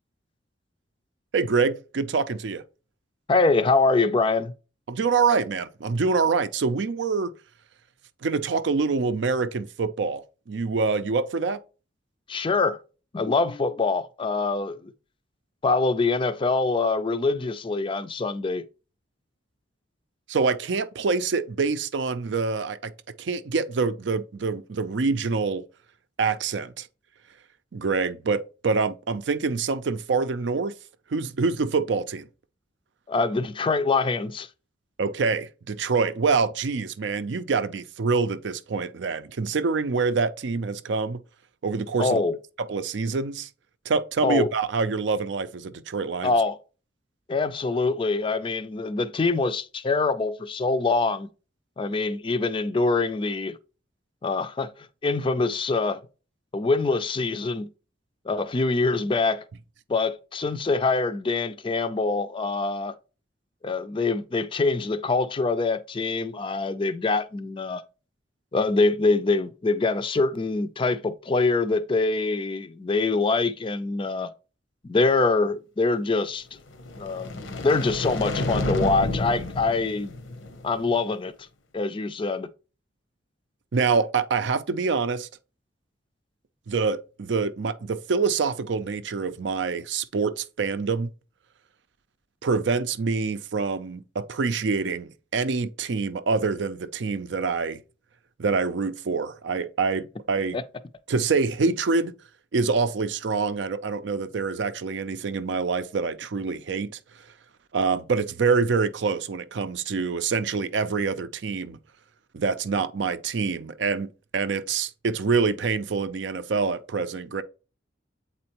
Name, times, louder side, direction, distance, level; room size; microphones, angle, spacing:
voice 1, 1.3-2.6 4.9-7.3 8.2-10.2 10.5-11.6 20.3-22.9 23.2-25.6 26.2-26.9 27.7-30.7 31.1-32.3 35.0-41.2 41.6-42.2 42.7-43.5 43.9-46.3 83.7-85.3 86.7-91.1 92.4-97.8 98.4-100.6 101.1-102.1 102.5-107.0 107.7-111.8 112.3-117.4, right 4 dB, 70° right, 0.5 m, -26 dB
voice 2, 3.3-4.5 12.3-12.8 13.1-14.9 15.6-18.6 33.1-34.5 42.0-42.4 44.2-44.5 46.2-46.6 47.3-51.3 51.8-53.6 54.2-56.0 56.5-57.7 58.3-59.4 59.9-62.9 63.6-67.8 68.5-74.3 74.8-76.5 77.0-80.1 80.6-81.3 81.7-82.5 100.5-100.6, left 3 dB, 25° left, 0.4 m, -24 dB
sound 1, 76.7-81.0, left 2 dB, 90° left, 0.9 m, -30 dB
7.9 x 4.2 x 2.9 m
head